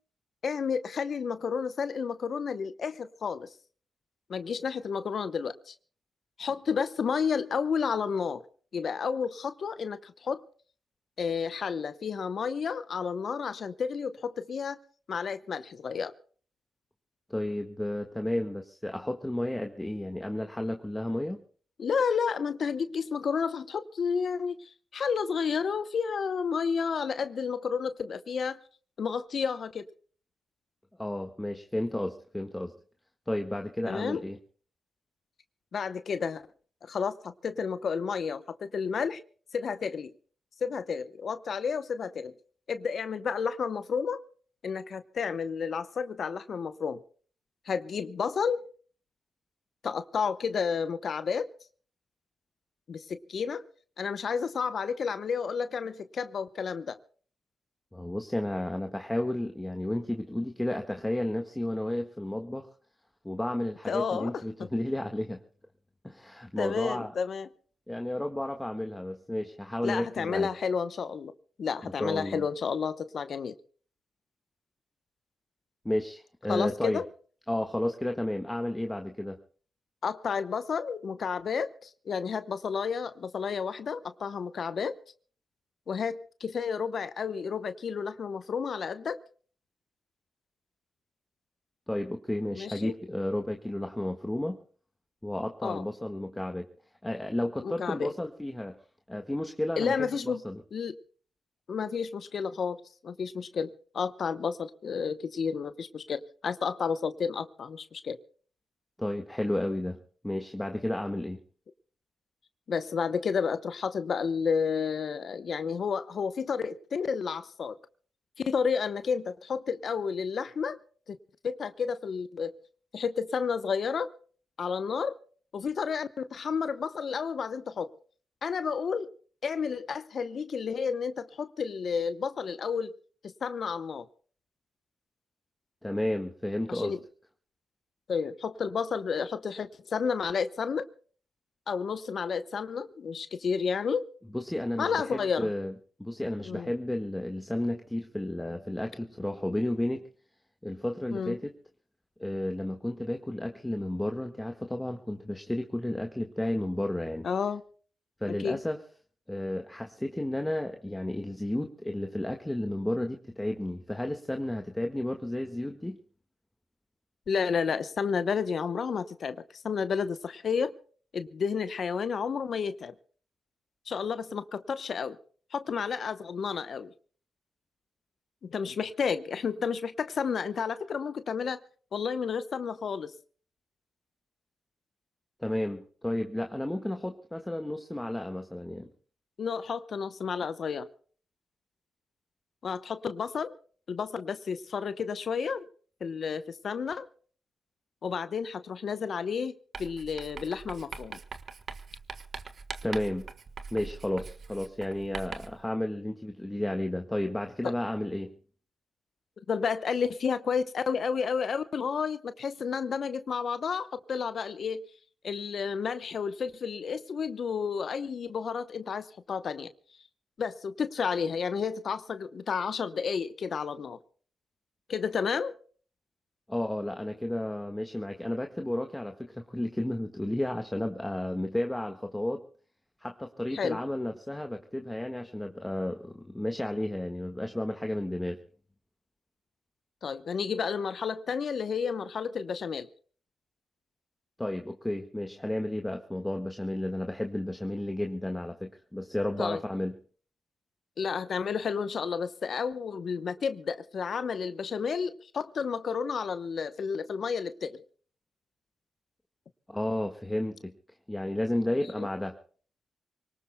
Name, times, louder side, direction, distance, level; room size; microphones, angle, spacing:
voice 1, 0.4-3.5 4.3-5.7 6.4-8.4 8.7-10.4 11.2-14.8 15.1-16.1 21.8-28.6 29.0-29.9 33.8-34.2 35.7-36.4 36.8-39.2 39.5-40.1 40.6-42.3 42.7-44.2 44.6-47.0 47.7-48.7 49.8-51.5 52.9-53.6 54.0-57.0 63.9-64.4 66.6-67.5 69.8-71.3 71.6-73.5 76.5-77.1 80.0-84.9 85.9-89.2 92.6-92.9 95.6-95.8 97.6-98.1 99.8-100.4 100.7-100.9 101.7-102.8 103.0-108.2 112.7-117.8 118.4-120.8 121.1-121.2 121.4-122.5 122.9-124.1 124.6-125.1 125.5-127.9 128.4-129.1 129.4-132.9 133.2-134.1 136.7-137.0 138.1-140.9 141.7-144.1 144.8-145.5 146.5-146.7 151.1-151.4 157.2-157.6 158.4-158.6 167.3-170.7 171.1-172.9 173.9-175.2 175.5-176.9 178.5-181.6 181.9-183.1 189.4-190.9 192.6-193.5 193.9-195.7 196.0-197.1 198.0-199.5 199.8-201.2 207.6-207.7 209.5-214.8 215.2-219.7 220.4-224.0 224.9-225.5 233.5-233.8 240.0-242.9 249.4-249.6 251.0-257.8 262.0-262.1, left 6 dB, 65° left, 0.8 m, -31 dB
voice 2, 17.3-21.4 31.0-32.7 33.3-34.4 57.9-62.7 63.2-65.4 66.0-67.1 67.9-70.5 72.0-72.4 75.8-77.0 77.5-79.4 91.9-94.6 95.2-96.7 97.0-98.8 99.1-100.6 109.0-110.0 110.2-111.4 135.8-137.0 144.3-145.7 146.0-150.1 150.6-151.5 152.2-157.3 158.2-158.8 159.3-166.0 185.4-188.9 202.8-203.3 203.7-208.3 226.5-232.4 233.0-238.4 244.4-250.0 259.7-260.7 261.1-262.4, left 1 dB, 15° left, 1.6 m, -32 dB
Writing, 199.7-205.6, right 5 dB, 60° right, 1.3 m, -42 dB
25.5 x 19.0 x 2.2 m
supercardioid pair, 45°, 0 cm